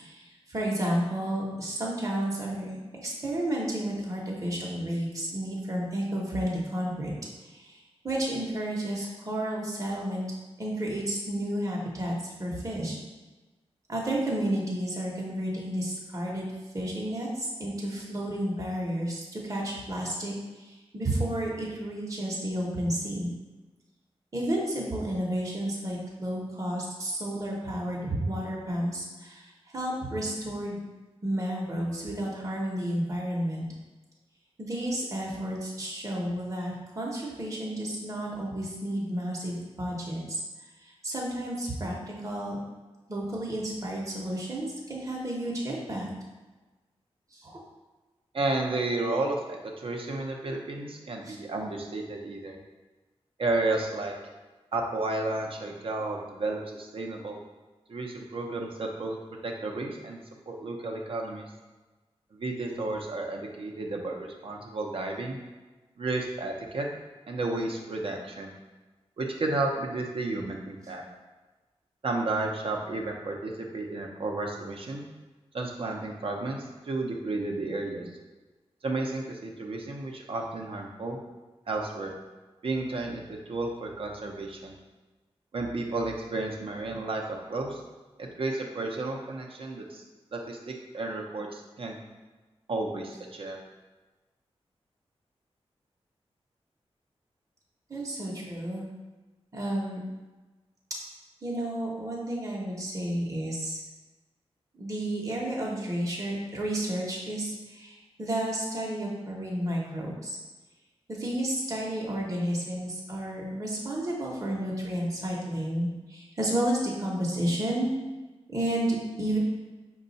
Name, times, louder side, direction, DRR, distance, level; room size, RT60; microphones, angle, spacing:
voice 1, 0.0-2.7 3.0-7.1 7.5-7.7 8.0-10.3 10.6-13.0 13.9-20.3 20.9-23.3 24.3-29.5 29.7-30.8 31.2-33.7 34.6-40.4 41.0-42.6 43.1-46.1 47.4-47.6 51.3-51.4 97.9-98.8 99.5-100.0 101.4-103.8 104.8-110.4 111.1-117.9 118.5-119.4, right 1 dB, 30° right, -3 dB, 0.8 m, -31 dB
voice 2, 48.3-52.6 53.4-54.2 54.7-57.4 57.9-59.2 59.4-61.5 62.3-65.4 66.0-66.9 67.3-68.5 69.2-71.0 72.0-75.0 75.5-78.0 78.8-81.2 81.7-82.1 82.6-84.8 85.5-87.8 88.2-90.0 90.3-92.0 92.7-93.6, right 2 dB, 60° right, 1 dB, 0.7 m, -32 dB
5.4 x 2.3 x 4.0 m, 1.2 s
wide cardioid pair, 125°, 11 cm